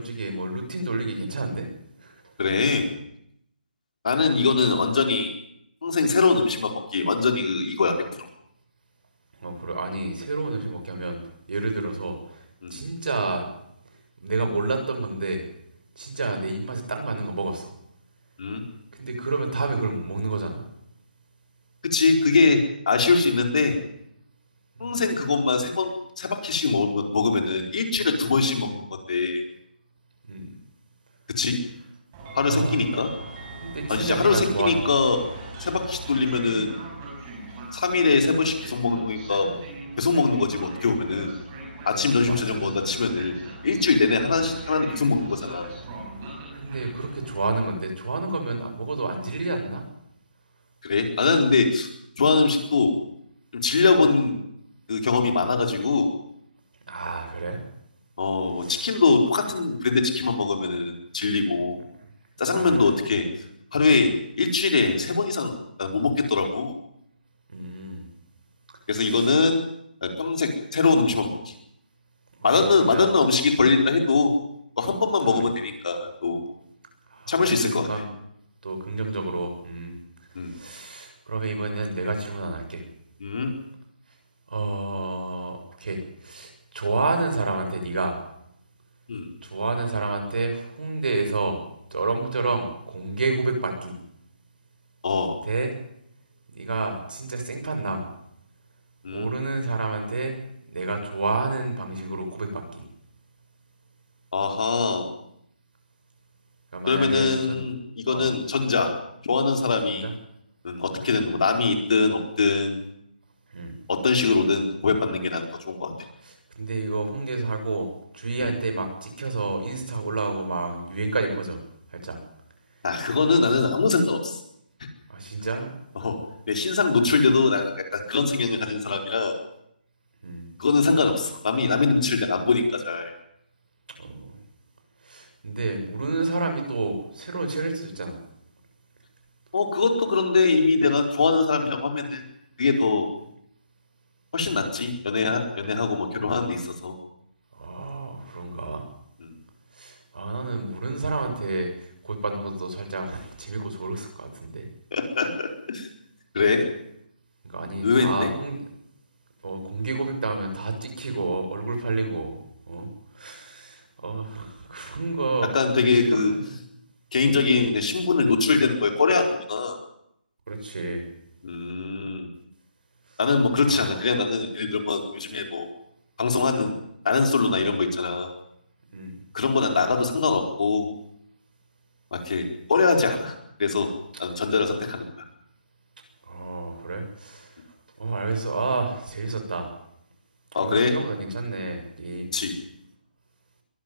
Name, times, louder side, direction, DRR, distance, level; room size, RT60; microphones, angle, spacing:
voice 1, 0.0-1.7 2.0-2.2 2.5-2.6 9.4-11.2 11.5-13.5 14.2-15.4 16.0-17.8 18.9-20.6 24.8-25.0 30.3-30.5 32.5-33.0 33.6-34.8 41.9-42.7 45.9-46.0 46.5-49.8 56.9-57.6 58.6-58.9 62.5-62.9 67.5-68.1 69.0-69.4 72.6-73.1 75.3-75.4 77.1-77.3 77.6-78.1 78.6-80.0 80.4-82.8 84.5-88.1 89.4-91.6 91.9-94.0 95.4-95.7 96.5-98.1 99.1-100.4 100.7-102.8 106.7-107.6 108.1-108.3 109.7-110.1 113.5-113.8 116.2-117.9 118.1-121.6 121.9-122.2 125.1-125.7 130.2-130.5 134.0-134.4 135.0-138.2 147.5-148.9 149.7-154.7 157.4-158.6 159.4-162.4 162.7-165.5 165.8-166.6 167.2-167.4 170.5-171.1 173.6-174.0 178.9-179.2 186.2-187.6 188.0-189.7 190.6-192.3, right 3 dB, 65° right, 5 dB, 7.3 m, -29 dB
voice 2, 2.4-3.0 4.0-5.3 5.8-8.0 12.6-12.8 18.4-18.6 21.8-23.8 24.8-29.4 31.4-31.6 32.3-33.1 33.9-35.2 35.6-36.8 37.7-39.5 40.0-41.3 41.8-43.4 43.6-45.7 50.8-51.9 52.2-53.0 53.5-54.4 54.9-56.1 58.2-61.8 62.4-63.3 63.7-66.7 68.9-69.6 70.0-71.5 72.4-74.3 74.8-76.4 77.3-77.9 80.3-80.5 83.2-83.5 89.1-89.3 95.0-95.4 99.0-99.3 104.3-105.1 106.9-109.0 109.2-110.0 110.6-112.8 113.9-115.9 118.4-118.5 122.8-124.4 126.0-126.2 126.5-129.4 130.6-133.1 139.5-142.2 142.6-143.1 144.3-146.9 149.2-149.3 154.9-155.9 156.3-156.7 157.8-158.3 165.5-166.3 167.1-169.8 171.4-172.3 173.2-175.7 176.2-176.8 177.0-178.3 179.3-180.9 182.1-183.9 184.2-185.1 190.5-190.9 192.3-192.5, left 4 dB, 50° left, 3 dB, 4.6 m, -22 dB
Train, 32.1-47.6, right 2 dB, 20° right, 6.0 m, -40 dB
22.5 x 13.5 x 9.6 m, 0.73 s
hypercardioid pair, 175°, 5 cm